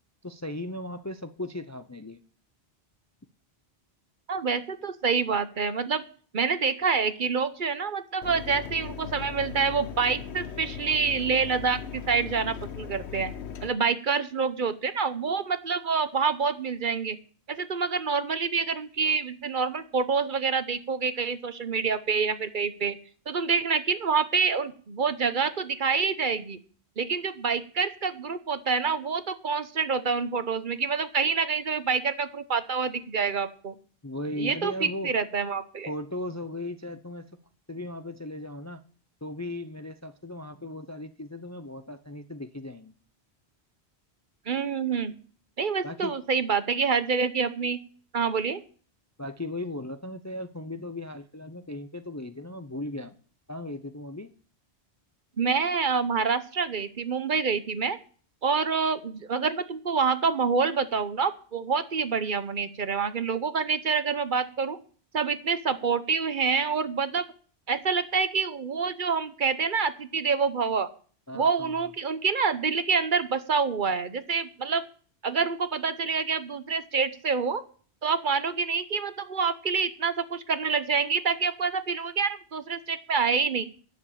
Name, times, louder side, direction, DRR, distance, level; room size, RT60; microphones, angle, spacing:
voice 1, 0.2-2.2 34.0-35.1 35.9-37.3 37.7-38.8 39.2-42.9 45.8-46.1 49.2-53.1 53.5-54.3 71.3-71.8, left 1 dB, 20° left, 10 dB, 0.5 m, -37 dB
voice 2, 4.3-6.0 6.3-13.3 13.6-17.2 17.5-23.0 23.3-26.6 27.0-33.8 34.4-35.9 44.5-45.1 45.6-47.8 48.1-48.6 55.4-58.0 58.4-64.8 65.1-67.2 67.7-70.9 71.3-74.9 75.2-77.6 78.0-83.6, right 5 dB, 55° right, 12 dB, 1.0 m, -27 dB
Mechanisms, 8.2-13.7, left 8 dB, 85° left, 1.2 m, -38 dB
10.5 x 7.2 x 8.4 m, 0.43 s
omnidirectional pair, 1.1 m